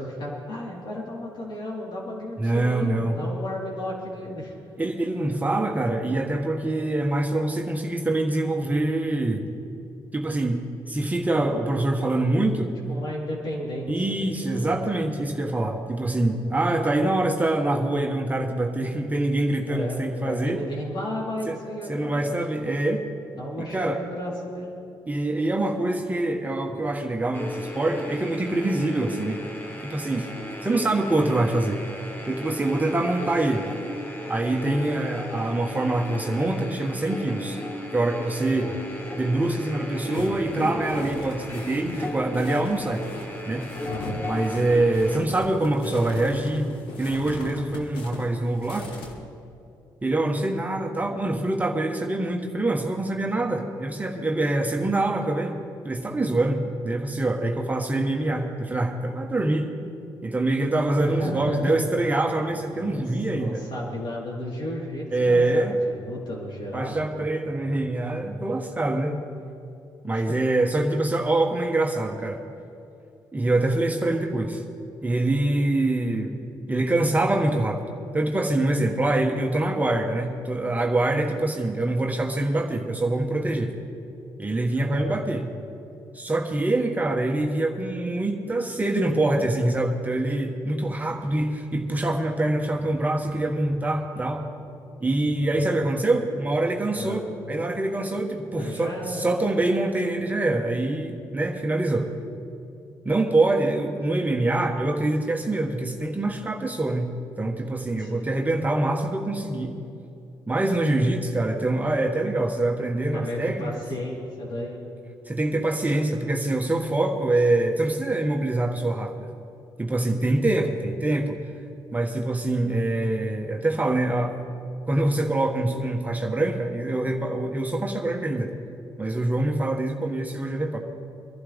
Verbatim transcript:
pessoa fica, ah, para não matar leão, dá uma Não, agricultura, dá não. um armlock nele. Ele, ele não fala, cara, e até porque é mais para você conseguir também desenvolver. Tipo assim, se fica o professor falando muito. Tipo, uma independência. Isso, exatamente isso que eu ia falar. Tipo assim, ah, tá aí na hora que você tá na rua e vê um cara te bater, não tem ninguém gritando o que você tem que É, fazer, ninguém fala, vai, você você você não vai saber. É, dá e uma chuva no cara, braço dele. e, e é uma coisa que é o que eu acho legal nesse esporte, é que é muito imprevisível, assim, né? Tipo assim, você não sabe o que o outro vai fazer. Então, tipo assim, eu vou tentar montar ele. Aí tem é, a- uma forma lá que você monta que chama cem quilos. Que é a hora que você debruça em cima da pessoa e trava ela ali, igual eu te expliquei, tipo, dali ela não sai, né? Mas é, você não sabe como a pessoa vai reagir. Que nem hoje mesmo foi um rapaz novo lá. Ele, ó, não sei nada e tal. Mano, eu fui lutar com ele, ele sabia muito. Eu falei, mano, você não sabia nada. Eu sei, é a segunda aula que eu venho. Eu falei, você tá me zoando? Daí ele falou assim, ó, é que eu faço M M A. Eu falei, ah, então vai dormir. Então meio que ele tava fazendo uns golpes, daí eu estranhava, eu falei, mas isso aqui eu não vi Não ainda. sabe nada do jiu-jitsu, não sabe É, de luta no geral. faixa preta no M M A, eu tô lascado, né? Mas é, só que tipo assim, ó, como é engraçado, cara. E eu até falei isso pra ele depois. Ele, ele cansava muito rápido. Então, tipo assim, um exemplo, ah, ele- eu tô na guarda, né? Tô- A guarda é tipo assim, eu não vou deixar você me bater, eu só vou me proteger. Ele vinha pra me bater. Só que ele, cara, ele vinha com muita sede no porte, assim, sabe? Então ele, muito rápido, e, e puxava minha perna, puxava meu braço, e queria montar e tal. E aí, sabe o que aconteceu? Uma hora ele cansou. Aí na hora que ele cansou, eu, tipo, puf, só, só tombei e montei nele e já era. Aí, né, finalizou. Não pode, no M M A, eu acredito que é assim mesmo, porque você tem que machucar a pessoa, né? Então, tipo assim, eu vou te arrebentar o máximo que eu conseguir. Mas no jiu-jitsu, cara, tem um, ah, é até legal, você vai aprender nas Também tem técnicas, paciência daí. você tem que ter paciência, porque assim, o seu foco é. Você não precisa imobilizar a pessoa rápido. Tipo assim, tem tempo, tem tempo, mas tipo assim, é, eu até falo, né? a- Quando você coloca um, um faixa branca, eu, repa- eu sou faixa branca ainda, mas o João me fala desde o começo e hoje eu reparo.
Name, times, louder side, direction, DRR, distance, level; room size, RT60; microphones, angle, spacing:
voice 1, 0.0-4.6 12.9-14.9 16.4-16.5 19.6-22.4 22.6-22.7 23.4-24.7 38.5-38.7 43.9-44.3 54.8-54.9 61.0-61.8 62.5-63.0 63.3-67.0 70.1-70.4 84.9-85.2 97.0-97.2 98.5-99.2 108.0-108.3 113.1-114.8, left 1 dB, 60° left, -5 dB, 4.3 m, -33 dB
voice 2, 2.4-3.2 4.8-9.5 10.1-12.7 13.9-20.6 21.5-21.6 21.9-23.0 23.7-24.0 25.1-29.4 29.8-30.3 30.6-31.8 32.3-33.7 34.3-37.6 37.9-38.7 39.1-43.0 43.5-43.7 44.2-46.7 47.0-48.9 50.0-55.6 55.8-59.7 60.2-63.6 65.1-65.8 66.7-69.2 70.0-72.4 73.3-74.6 75.0-76.3 76.7-77.8 78.1-83.7 84.4-85.4 86.1-94.4 95.0-102.1 103.0-107.1 107.4-109.7 110.5-113.7 115.3-119.3 119.8-121.4 121.9-124.4 124.9-128.5 129.0-130.8, right 2 dB, 20° right, 2 dB, 1.4 m, -25 dB
sound 1, 27.3-45.2, left 1 dB, 25° left, 1.8 m, -36 dB
sound 2, 40.1-49.1, left 2 dB, 85° left, 1.7 m, -39 dB
23.5 x 11.5 x 3.6 m, 2.6 s
supercardioid pair, 70°, 8 cm